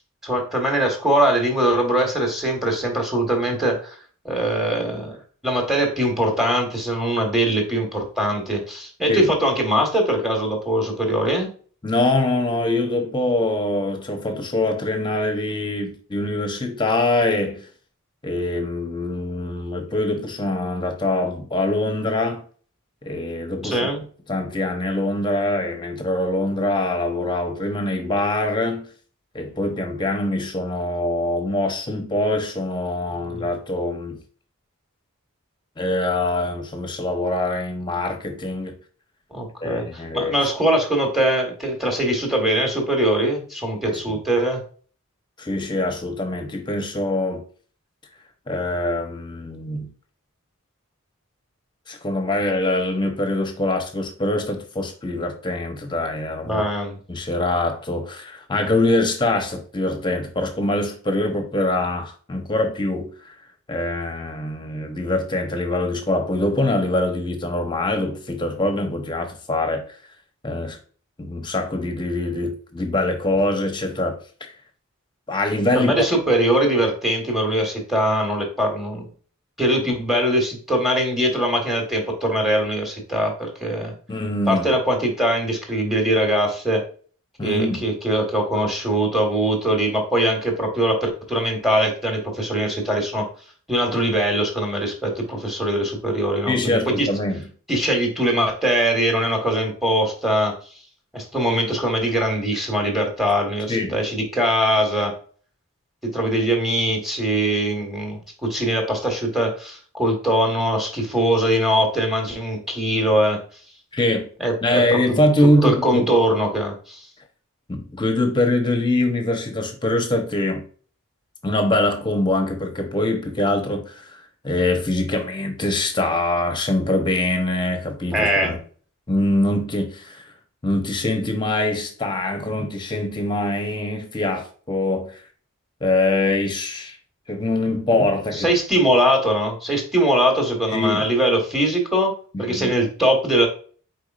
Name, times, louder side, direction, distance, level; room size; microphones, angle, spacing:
voice 1, 0.2-3.9 4.2-11.5 23.6-24.0 33.2-33.5 39.3-44.6 56.4-57.0 75.7-79.1 79.6-83.9 84.5-86.8 87.4-93.3 93.7-97.1 97.7-100.5 101.1-105.1 106.0-113.4 114.4-115.2 115.6-117.1 128.1-128.5 138.3-142.1 142.4-143.5, right 1 dB, ahead, 1.4 m, -22 dB
voice 2, 11.8-17.7 18.2-22.4 23.0-23.9 24.3-28.8 29.3-34.2 35.8-38.8 39.6-40.5 43.9-44.2 45.4-47.4 48.5-49.9 51.9-56.6 57.1-63.3 63.7-69.8 70.4-70.8 71.2-74.2 75.3-75.9 84.1-84.6 87.4-87.8 96.5-97.5 103.7-104.0 113.9-114.3 114.6-116.1 117.7-120.6 121.4-128.6 129.1-130.3 130.6-135.1 135.8-137.0 137.3-138.5 138.8-138.9 140.7-141.0 142.3-142.7, left 2 dB, 20° left, 0.9 m, -23 dB
4.8 x 4.5 x 2.4 m
head